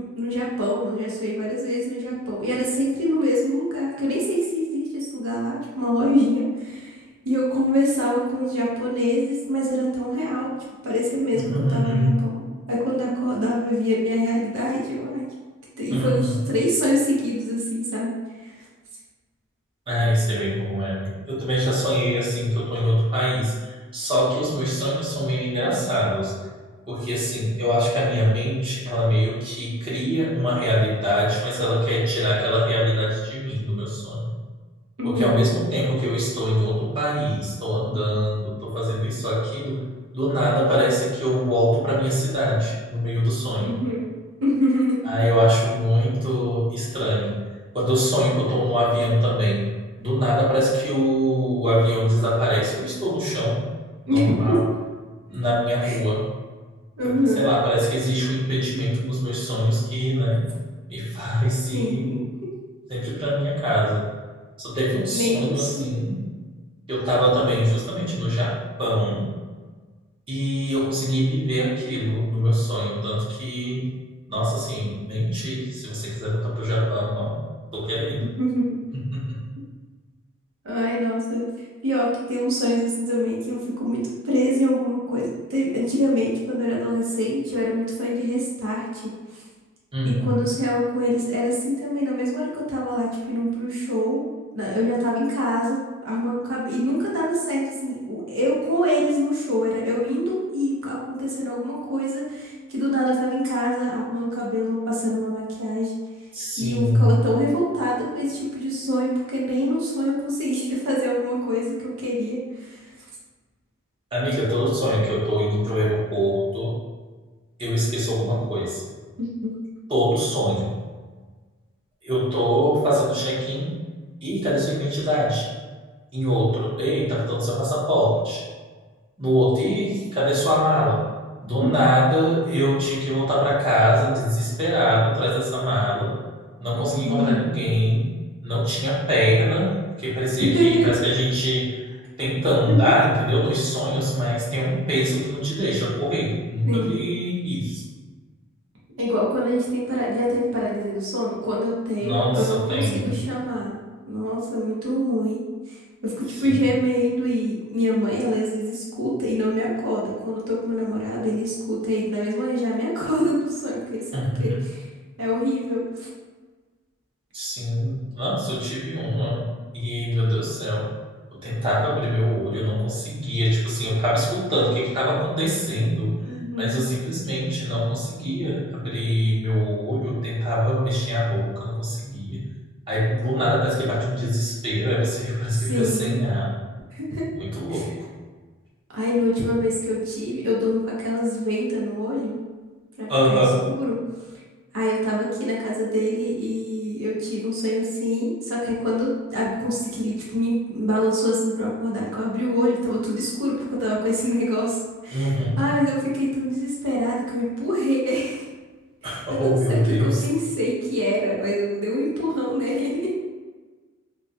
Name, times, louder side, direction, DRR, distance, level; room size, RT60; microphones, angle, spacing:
voice 1, 0.0-7.0 7.2-10.5 10.8-15.3 15.8-18.1 35.0-35.5 43.6-45.0 54.1-54.6 55.8-55.9 57.0-57.5 61.7-62.3 65.1-66.0 78.4-78.8 80.6-81.5 81.8-84.0 84.2-89.4 90.0-105.9 106.6-112.8 119.2-119.5 131.6-131.7 137.0-137.4 140.4-140.9 142.7-142.9 146.6-147.0 149.0-153.8 154.1-155.4 155.7-155.8 156.0-164.8 165.2-166.1 176.2-176.8 185.7-186.2 186.9-187.2 187.7-187.8 188.9-192.3 193.0-193.4 193.8-194.0 194.7-204.8 205.0-208.5 209.0-209.8 210.0-213.1, equal, 85° right, -4 dB, 0.6 m, -24 dB
voice 2, 11.3-12.2 15.9-16.4 19.9-26.3 26.9-34.3 35.0-39.8 40.1-43.8 45.0-47.3 47.7-49.6 50.0-53.6 54.1-54.6 55.3-56.3 57.0-60.4 60.9-62.1 62.9-64.1 64.6-66.2 66.9-69.3 70.3-73.8 74.3-77.4 77.7-78.2 78.9-79.3 89.9-90.4 106.3-107.1 114.1-116.7 117.6-118.8 119.9-120.7 122.0-123.7 124.2-125.5 126.1-128.4 129.2-131.0 131.4-136.1 136.6-138.1 138.4-147.8 152.0-153.1 156.3-156.6 164.1-164.4 167.3-169.5 169.7-170.9 171.3-176.1 176.6-182.4 182.9-186.5 187.3-187.9 193.1-193.6 205.1-205.6 209.0-210.2, equal, 25° right, -8 dB, 0.7 m, -23 dB
2.2 x 2.1 x 2.6 m, 1.3 s
head